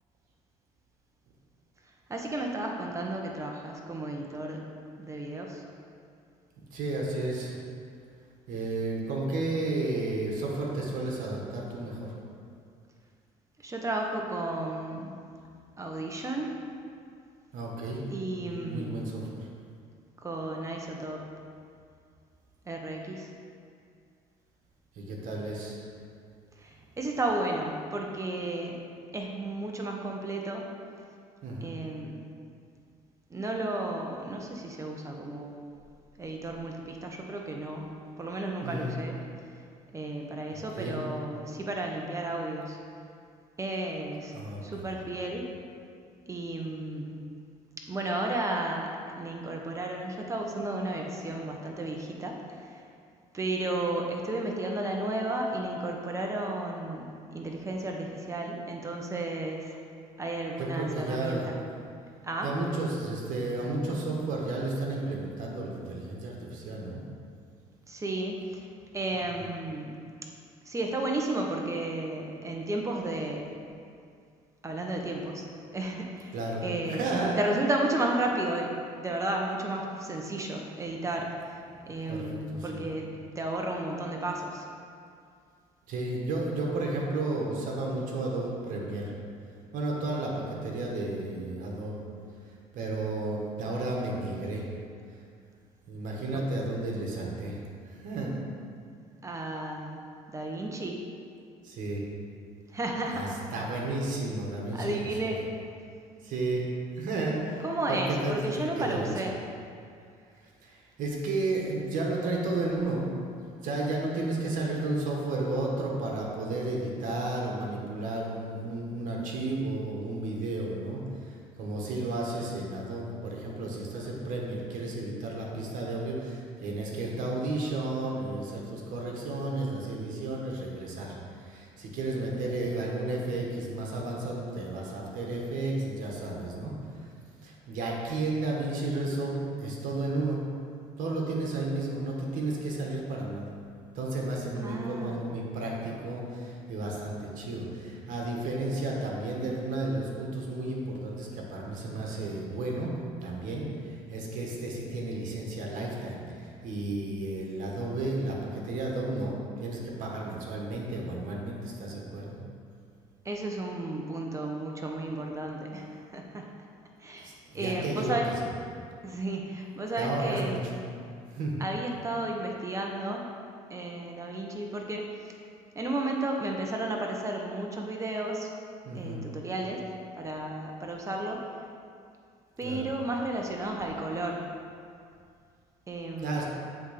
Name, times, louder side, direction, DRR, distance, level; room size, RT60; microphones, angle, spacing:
voice 1, 2.1-4.6 5.0-5.6 13.6-15.1 15.8-16.6 18.1-19.0 20.2-21.2 22.7-23.3 26.6-28.8 29.1-30.7 31.6-32.1 33.3-35.6 36.2-37.9 38.2-39.2 39.9-42.8 43.6-44.3 44.6-45.5 46.3-47.2 47.9-52.8 53.3-59.8 60.2-61.6 62.2-62.5 67.9-68.7 68.9-69.9 70.6-73.4 74.6-75.5 75.7-76.4 76.6-77.1 77.4-78.7 79.0-81.6 81.9-83.1 83.3-84.7 96.3-96.4 99.2-100.0 100.3-101.0 102.7-103.2 104.7-105.4 107.6-109.3 144.6-145.2 163.2-166.5 167.0-167.3 167.5-168.3 169.0-170.7 171.6-173.3 173.7-175.3 175.7-178.5 178.9-179.8 180.1-181.4 182.6-184.4 185.9-186.4, right 2 dB, 20° right, 1 dB, 1.1 m, -33 dB
voice 2, 6.7-7.6 8.5-12.1 17.5-18.0 18.4-19.5 24.9-25.8 31.4-31.7 38.6-38.9 40.5-41.0 44.3-44.9 60.6-61.5 62.4-67.0 69.3-69.5 76.3-77.4 81.7-82.9 85.9-89.1 89.7-92.0 92.7-94.7 95.9-97.6 97.8-98.3 101.6-102.0 103.1-105.3 106.2-106.7 107.0-109.1 110.6-113.1 113.6-137.1 137.4-140.4 141.0-143.5 143.9-152.9 153.2-162.4 167.2-168.5 170.0-170.6 171.3-171.6 178.8-179.3 182.6-182.8 186.2-186.4, right 2 dB, 70° right, -1 dB, 1.5 m, -33 dB
7.8 x 3.7 x 5.1 m, 2.3 s
supercardioid pair, 85°, 14 cm